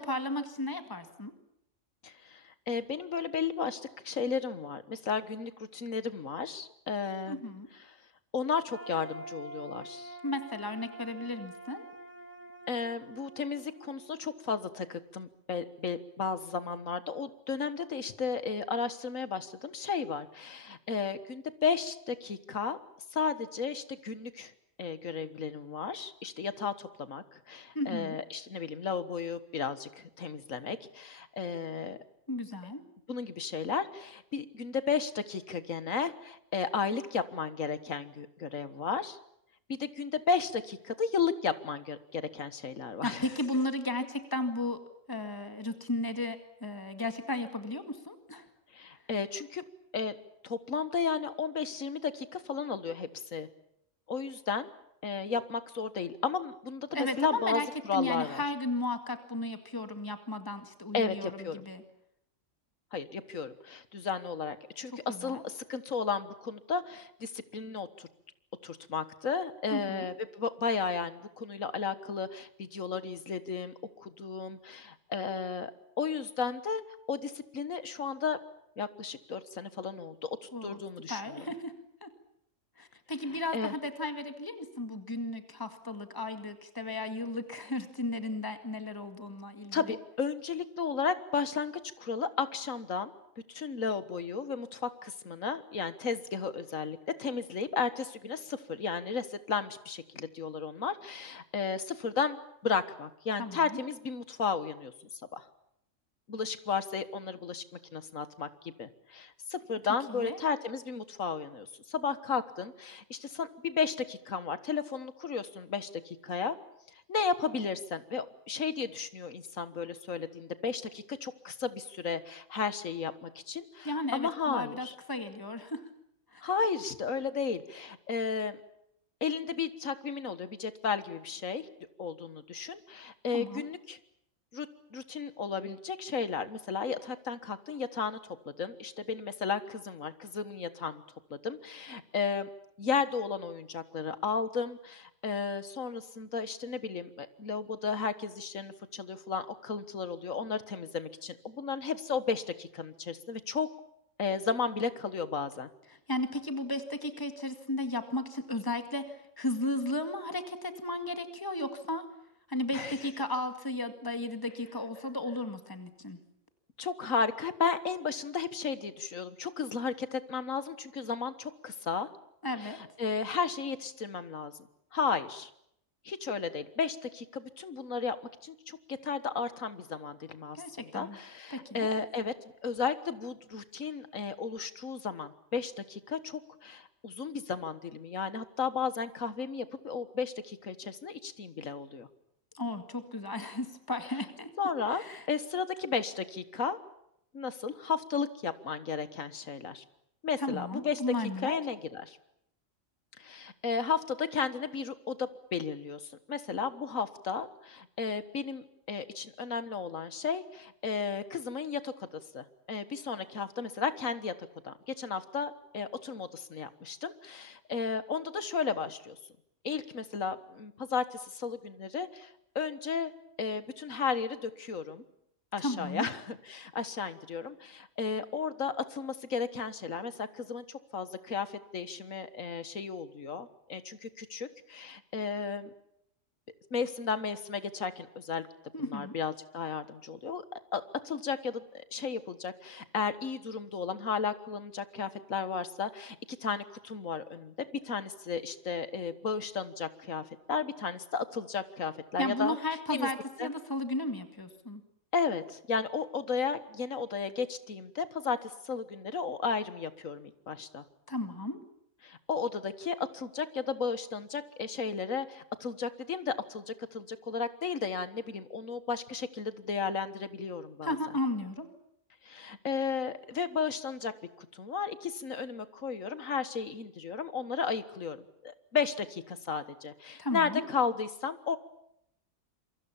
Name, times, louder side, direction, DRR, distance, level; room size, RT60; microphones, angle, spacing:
voice 1, 0.0-1.3 7.3-7.7 10.2-11.9 27.7-28.2 32.3-32.8 43.0-44.8 45.1-48.4 56.9-57.7 57.9-61.8 65.1-65.4 69.7-70.1 80.5-80.8 81.1-81.7 82.0-82.1 82.8-89.8 103.4-103.8 110.1-110.4 123.8-125.8 126.3-126.4 133.3-133.7 156.1-162.1 162.5-166.2 172.4-172.8 180.5-181.2 181.5-182.0 192.5-194.5 194.9-195.2 200.4-201.6 225.6-226.1 238.7-239.1 252.2-254.8 261.1-261.6 270.8-271.7 280.2-280.7, left 2 dB, 15° left, 8 dB, 2.0 m, -34 dB
voice 2, 2.0-7.4 7.8-7.9 8.3-10.2 12.7-22.8 23.1-24.5 24.8-32.0 33.1-39.2 39.7-43.3 48.7-49.6 49.9-50.1 50.4-53.5 54.1-54.7 55.0-58.4 60.9-61.6 62.9-68.1 68.6-75.7 76.0-76.8 77.1-78.4 78.8-81.5 83.5-83.8 89.7-91.7 92.0-93.1 93.5-105.4 106.3-107.6 107.9-116.6 117.1-124.9 126.4-128.6 129.2-131.7 132.0-134.0 134.5-134.7 134.9-138.2 138.5-141.0 141.3-142.5 142.8-153.7 154.2-155.7 162.7-163.0 166.8-172.1 172.6-174.5 174.9-175.5 176.1-178.2 178.4-180.6 180.8-182.3 182.6-192.1 194.6-195.0 195.3-196.8 197.3-199.8 200.2-201.0 201.4-202.2 203.2-212.1 212.3-214.3 214.6-219.2 219.6-222.3 222.6-223.1 223.4-225.0 225.5-235.7 236.7-238.5 238.9-252.6 252.9-253.1 253.4-253.5 255.1-260.8 262.0-271.0 272.2-274.1 274.4-281.6, left 6 dB, 80° left, 13 dB, 1.9 m, -34 dB
sound 1, 8.7-14.6, right 1 dB, 35° left, 2.6 m, -46 dB
28.0 x 23.5 x 7.2 m, 0.76 s
omnidirectional pair, 1.4 m